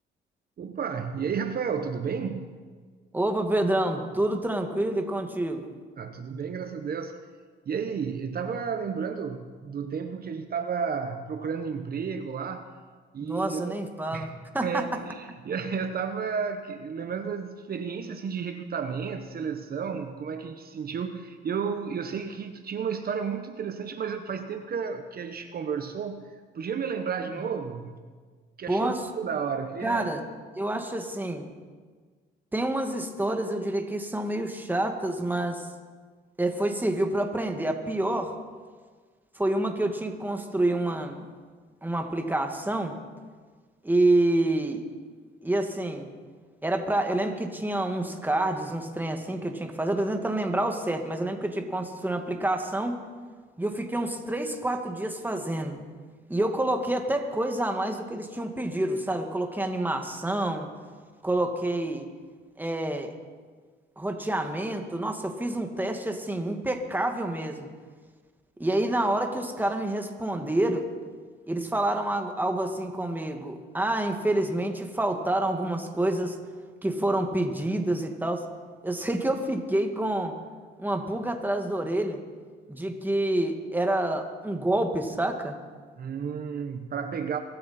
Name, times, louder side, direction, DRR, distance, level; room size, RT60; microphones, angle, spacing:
voice 1, 0.6-2.5 6.0-7.2 7.7-12.7 13.1-13.8 14.1-26.3 26.5-28.0 28.6-30.2 86.0-87.4, right 6 dB, 50° right, 6 dB, 1.1 m, -32 dB
voice 2, 3.1-5.7 13.2-14.3 14.5-14.8 27.4-27.5 28.7-29.0 29.8-30.2 30.5-31.5 32.5-35.7 36.4-38.3 39.4-41.3 41.8-42.9 43.8-44.8 45.4-46.1 46.6-53.0 53.6-55.8 56.3-60.7 61.2-62.1 62.6-63.1 64.0-67.7 68.6-70.9 71.5-76.4 76.8-78.5 78.8-80.3 80.8-82.2 82.7-85.6, right 1 dB, 10° right, 4 dB, 1.9 m, -28 dB
23.5 x 13.0 x 4.3 m, 1.5 s
cardioid pair, 90°, 20 cm